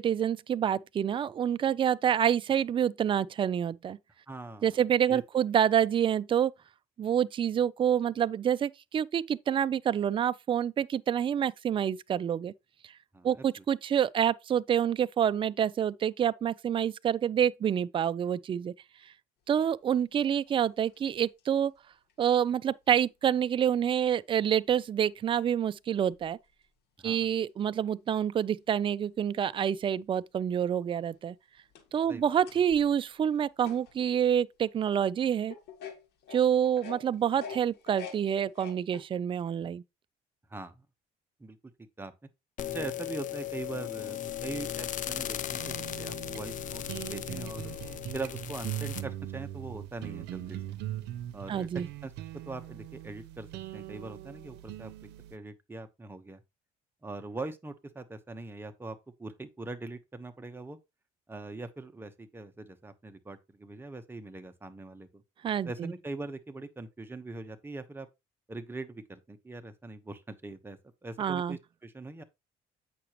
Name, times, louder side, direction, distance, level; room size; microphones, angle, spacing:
voice 1, 0.0-4.0 4.6-6.5 7.0-12.5 13.2-18.7 19.5-21.7 22.2-26.4 27.0-31.3 31.9-35.5 36.3-39.8 51.5-51.9 65.4-65.9 71.2-71.6, right 9 dB, 30° right, 0.4 m, -27 dB
voice 2, 4.3-4.8 5.1-5.2 13.1-13.6 27.0-27.3 32.1-32.3 40.5-40.8 41.4-41.6 42.0-42.1 42.7-47.7 48.1-50.8 51.3-51.7 52.0-52.1 52.4-53.5 53.7-54.9 55.3-56.4 57.0-60.8 61.3-65.2 65.6-68.1 68.5-72.2, right 2 dB, 15° right, 1.0 m, -42 dB
sound 1, 20.2-21.5 22.1-22.2 24.1-24.2 25.4-25.5 26.1-26.3 29.6-29.7 30.5-30.6 31.1-31.2 31.6-34.2 34.8-34.9 35.5-39.0, left 6 dB, 75° left, 1.8 m, -47 dB
sound 2, 42.6-49.0, left 11 dB, 50° left, 0.7 m, -37 dB
sound 3, 45.6-55.4, right 13 dB, 80° right, 0.7 m, -41 dB
8.3 x 5.9 x 3.0 m
cardioid pair, 110°, 17 cm